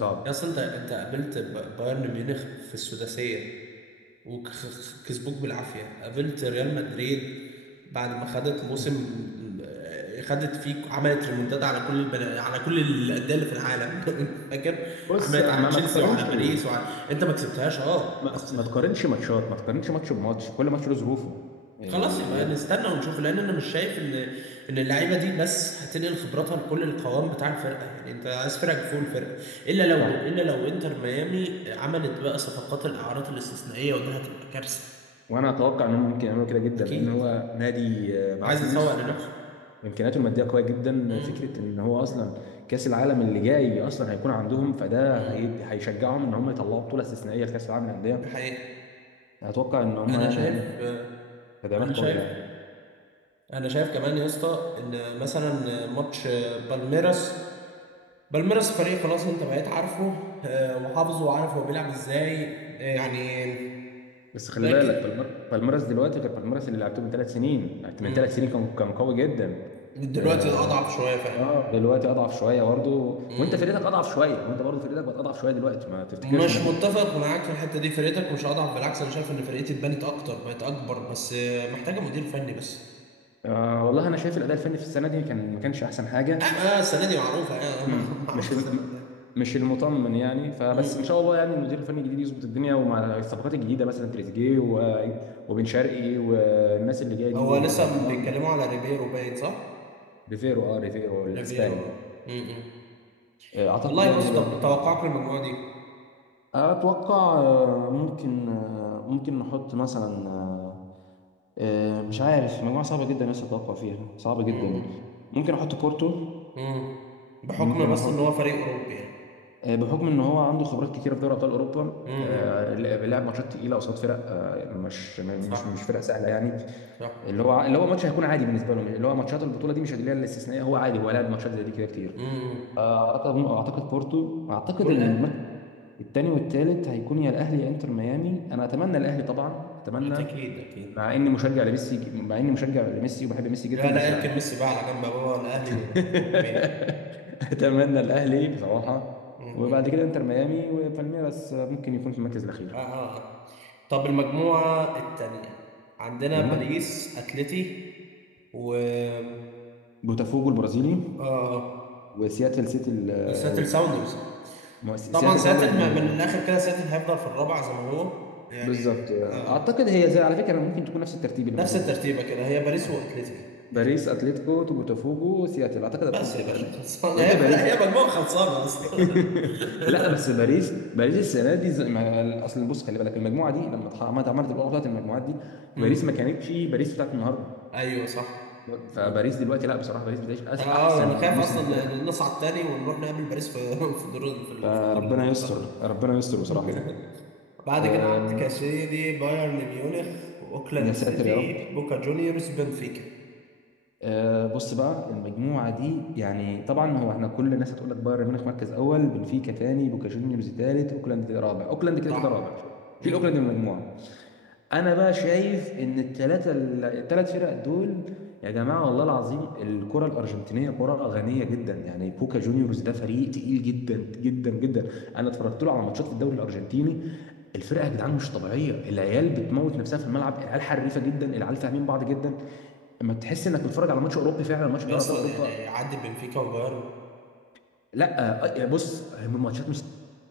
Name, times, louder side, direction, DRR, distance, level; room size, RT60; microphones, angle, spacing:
voice 1, 0.2-3.4 4.2-7.3 7.9-18.4 18.8-18.9 21.9-34.8 36.9-37.1 38.4-39.2 41.1-41.4 45.1-45.5 48.2-48.5 50.1-51.1 51.8-52.2 53.5-57.3 58.3-63.6 64.5-64.9 68.0-68.2 69.9-71.4 73.3-73.7 76.2-82.8 86.4-89.0 90.7-91.1 97.3-99.6 101.3-101.9 102.3-102.6 103.4-105.6 114.5-114.9 116.6-116.9 117.4-119.1 122.1-122.5 125.5-125.6 127.0-127.1 132.2-132.6 134.8-135.1 140.0-140.9 143.7-146.6 149.4-149.8 152.7-153.2 153.6-155.5 156.0-157.7 158.5-159.4 161.2-161.6 163.3-164.1 164.5-164.7 165.1-168.1 168.5-168.9 169.3-169.6 171.6-173.4 173.7-173.9 176.1-179.0 179.5-180.2 185.8-186.0 187.7-188.3 188.9-189.2 190.6-195.2 196.5-196.9 197.7-200.9 201.3-203.1 212.1-212.2 213.0-213.3 234.8-236.8, right 2 dB, 35° right, 5 dB, 0.4 m, -27 dB
voice 2, 15.1-16.5 18.2-21.4 21.8-22.5 30.0-30.1 35.3-38.8 39.8-42.3 42.7-48.2 49.4-50.6 51.6-52.3 64.3-69.6 70.2-70.7 71.3-76.6 83.4-86.5 87.9-88.8 89.4-95.2 95.5-98.3 100.3-101.8 103.5-104.8 106.5-110.8 111.6-114.8 115.3-116.3 117.5-118.1 119.6-126.8 127.2-132.1 132.8-135.3 136.0-140.3 141.0-144.3 145.6-147.0 147.3-149.1 149.5-152.7 156.3-156.6 160.0-161.1 162.1-163.9 164.8-166.2 168.6-171.8 172.8-172.9 173.7-176.8 177.1-177.6 179.0-185.4 185.8-187.5 188.7-191.9 194.6-196.8 197.8-198.4 200.8-201.5 204.0-212.5 213.0-213.8 214.2-214.3 214.7-218.1 218.4-232.6 233.0-235.5 237.9-239.8, left 5 dB, 70° left, 11 dB, 0.3 m, -25 dB
6.0 x 5.7 x 3.8 m, 2.1 s
head